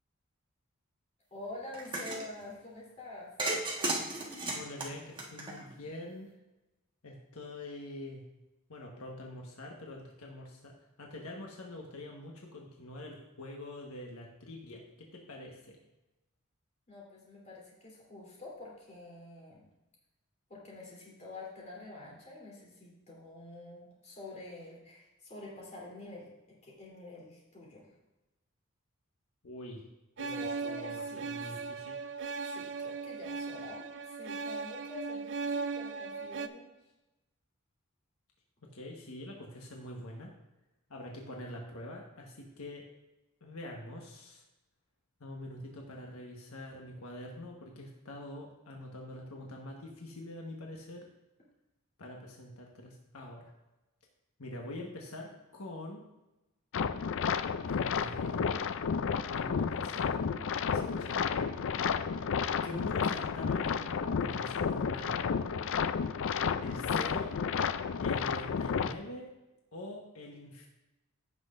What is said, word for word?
Hola, Sebas, ¿cómo estás? Hola, Bianca, estoy bien. Estoy, bueno, pronto a almorzar, pero antes que almorzar, antes de almorzar me gustaría mucho continuar el juego de la trivia. ¿Qué te parece? No, pues me parece que es justo porque, porque necesito darte la revancha y necesito sobre, sobrepasar el nivel, eh, que- el nivel tuyo. Uy, eso va a ser muy difícil. Sí, creo que ya es hora. Sí, no, no quiero ser difícil, pero confío en mí. Ok, sí, la confianza es muy buena. Habrá que poner la prueba, así que veamos. Dame un minutito para revisar mi cuaderno porque he estado anotando las preguntas más difíciles a mi parecer para presentártelas ahora. Mira, voy a empezar con eh, una muy básica. Escucha, ¿qué número faltaba en la multiplicación normal? ¿El cero, el noventa y nueve o el infinito?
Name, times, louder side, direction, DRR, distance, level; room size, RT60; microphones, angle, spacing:
voice 1, 1.3-3.3 16.9-19.7 20.5-26.3 26.6-27.9 30.3-31.4 32.4-36.6 60.8-61.2, left 2 dB, 35° left, -4 dB, 3.3 m, -47 dB
sound 1, 1.7-2.3 3.4-5.9, right 2 dB, 25° right, 1.5 m, -34 dB
voice 2, 4.5-6.3 7.0-8.2 8.7-15.8 29.4-29.8 30.2-30.3 30.6-32.0 38.6-40.3 40.9-42.8 43.4-44.4 45.2-51.1 52.0-53.5 54.4-56.0 57.3-58.4 59.3-60.2 60.7-61.5 62.6-65.2 66.6-67.3 68.0-69.3 69.7-70.7, left 1 dB, 90° left, 0 dB, 1.3 m, -45 dB
sound 2, 30.2-36.5, right 4 dB, 60° right, 0.5 m, -38 dB
sound 3, 56.7-68.9, left 6 dB, 65° left, 0.4 m, -31 dB
15.5 x 6.1 x 2.6 m, 1.0 s
head